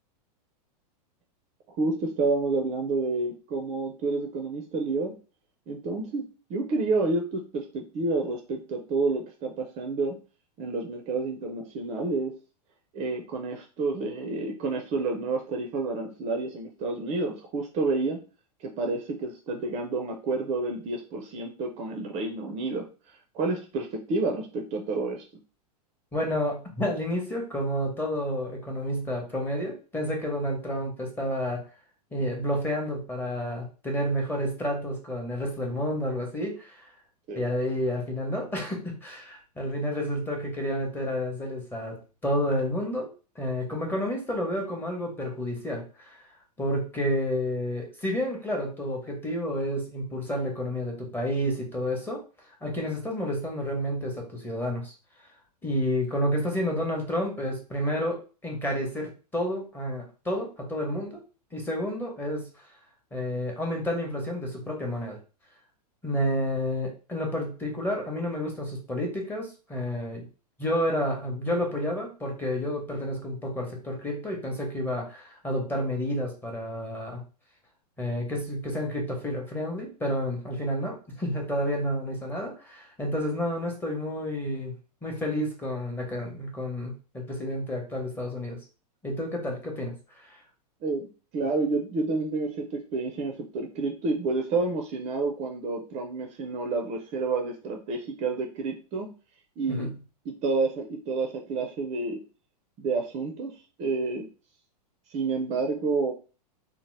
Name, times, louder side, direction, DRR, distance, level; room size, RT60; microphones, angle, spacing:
voice 1, 1.8-5.1 5.7-6.2 6.5-10.2 10.6-12.3 12.9-18.2 18.8-22.9 23.3-25.2 37.3-37.4 90.8-91.1 91.3-99.1 99.6-99.9 100.4-102.2 102.8-104.3 105.1-106.1, right 3 dB, 30° right, 2 dB, 0.5 m, -29 dB
voice 2, 26.1-31.6 32.1-36.9 37.3-42.0 42.2-43.1 43.3-46.2 46.6-52.2 52.6-54.9 55.6-61.2 61.5-62.5 63.1-65.2 66.0-70.3 70.6-77.2 78.0-84.7 85.0-88.6 89.0-90.4 99.7-99.9, equal, 10° left, 0 dB, 0.8 m, -30 dB
2.8 x 2.0 x 3.1 m, 0.35 s
hypercardioid pair, 125°, 21 cm